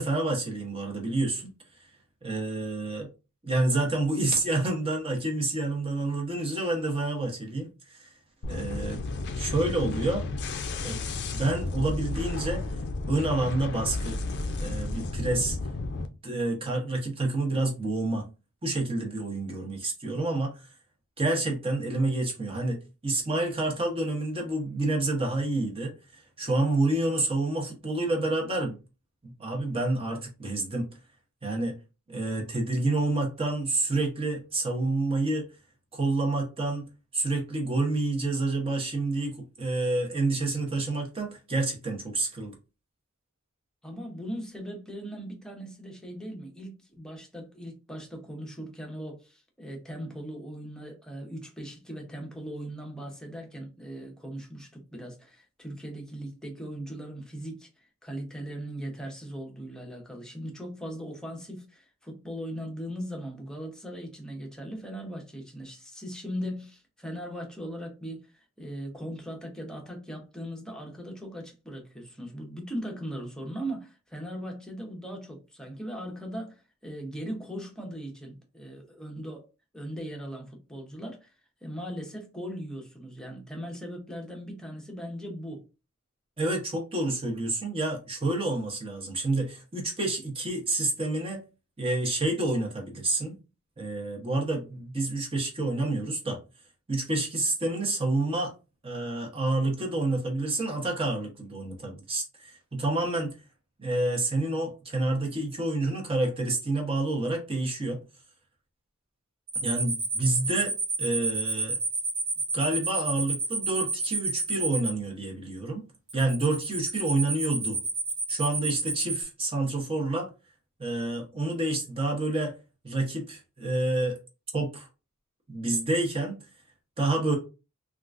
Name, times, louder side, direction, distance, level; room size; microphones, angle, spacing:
voice 1, 0.0-1.5 2.2-3.1 3.4-8.1 8.5-9.0 9.4-10.3 10.8-11.0 11.3-12.7 13.1-14.2 14.6-15.6 16.2-18.2 18.6-20.7 21.2-28.8 29.2-30.9 31.4-31.7 32.1-35.4 35.9-36.9 37.1-42.5 86.4-91.4 91.8-93.4 93.8-96.4 96.9-98.5 98.8-103.3 103.8-108.0 109.5-111.8 112.5-115.8 116.1-117.8 118.3-120.3 120.8-122.5 122.8-124.2 124.5-124.9 125.5-126.4 127.0-127.4, right 2 dB, 25° right, 0.9 m, -28 dB
sound 1, 8.4-16.1, left 2 dB, 50° left, 0.4 m, -32 dB
voice 2, 43.8-79.4 79.7-81.3 81.6-85.6, equal, 5° left, 0.8 m, -39 dB
sound 2, 109.5-114.9 116.1-119.2, right 3 dB, 50° right, 1.3 m, -29 dB
3.6 x 2.4 x 2.4 m
head